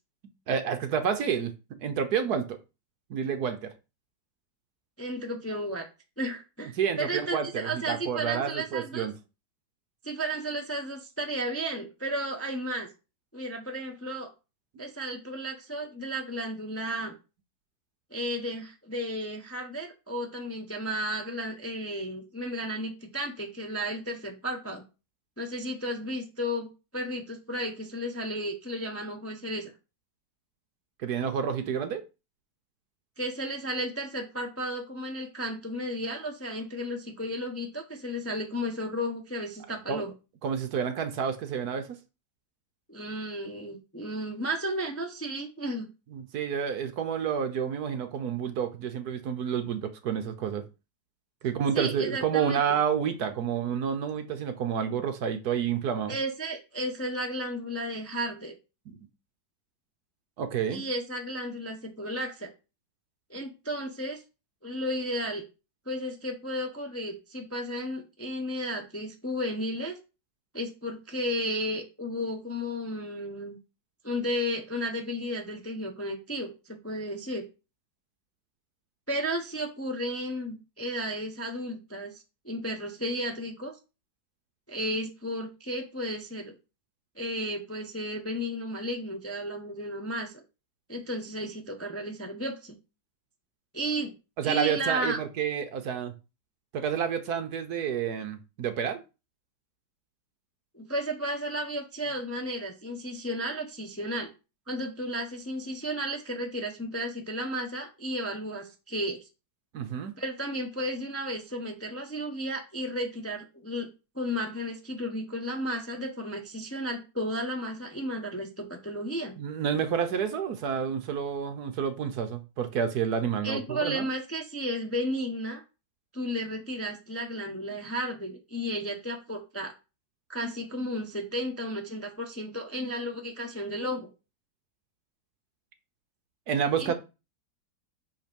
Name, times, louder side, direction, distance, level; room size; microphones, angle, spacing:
voice 1, 0.5-2.6 3.1-3.7 6.8-9.1 31.0-32.0 39.9-40.0 40.4-42.0 46.1-50.6 51.4-56.1 58.9-59.0 60.4-60.8 94.4-96.1 96.7-99.0 109.7-110.1 119.4-124.1 136.5-136.9, right 7 dB, 65° right, 1.2 m, -29 dB
voice 2, 5.0-5.9 6.2-9.1 10.0-12.9 13.3-14.3 14.8-17.1 18.1-24.8 25.4-29.7 33.2-40.1 42.9-45.9 51.7-52.8 56.1-58.5 60.7-62.5 63.3-64.2 64.6-65.4 65.9-70.0 70.5-73.6 74.0-77.4 79.1-82.1 82.4-83.8 84.7-86.6 87.2-90.4 90.9-92.7 93.7-94.1 94.4-95.2 100.7-104.3 104.7-109.2 110.2-113.9 114.1-119.4 123.4-125.6 126.1-129.7 130.3-134.1 136.8-136.9, equal, 10° left, 0.7 m, -33 dB
5.8 x 5.4 x 5.3 m
omnidirectional pair, 2.0 m